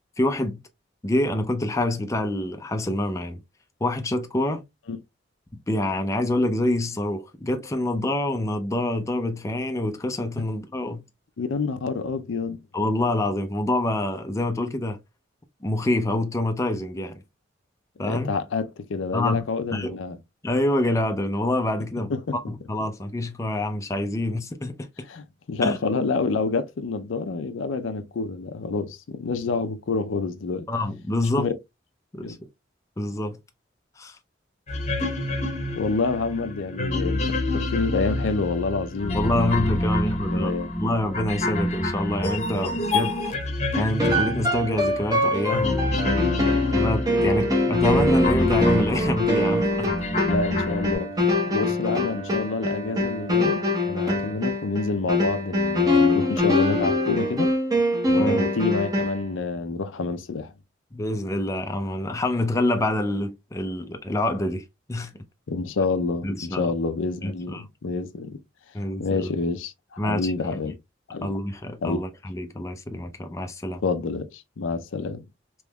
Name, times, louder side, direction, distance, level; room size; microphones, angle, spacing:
voice 1, 0.2-0.6 1.0-3.4 3.8-4.6 5.7-11.0 12.7-15.0 15.6-17.2 18.0-18.3 19.1-19.4 19.7-20.0 20.4-24.9 25.6-25.8 30.7-31.5 32.1-32.4 33.0-33.4 34.0-34.2 39.1-40.5 40.8-43.1 43.7-46.0 46.7-49.9 52.0-52.1 58.2-58.4 60.9-64.6 64.9-65.1 66.2-66.7 67.2-67.6 68.7-69.3 70.0-70.6 71.2-73.8, left 1 dB, 15° left, 0.4 m, -26 dB
voice 2, 11.4-12.6 18.0-20.2 22.1-22.4 25.1-30.7 31.4-31.5 32.2-32.4 35.7-39.7 40.3-40.7 46.1-46.6 50.2-51.1 51.5-53.6 53.9-57.5 58.1-60.5 65.5-68.4 69.0-70.8 71.1-71.4 71.8-72.0 73.8-75.2, left 4 dB, 85° left, 0.5 m, -28 dB
sound 1, 34.7-51.0, left 1 dB, 35° left, 0.8 m, -27 dB
sound 2, 44.0-59.3, left 1 dB, 20° right, 0.9 m, -23 dB
3.4 x 3.0 x 2.2 m
head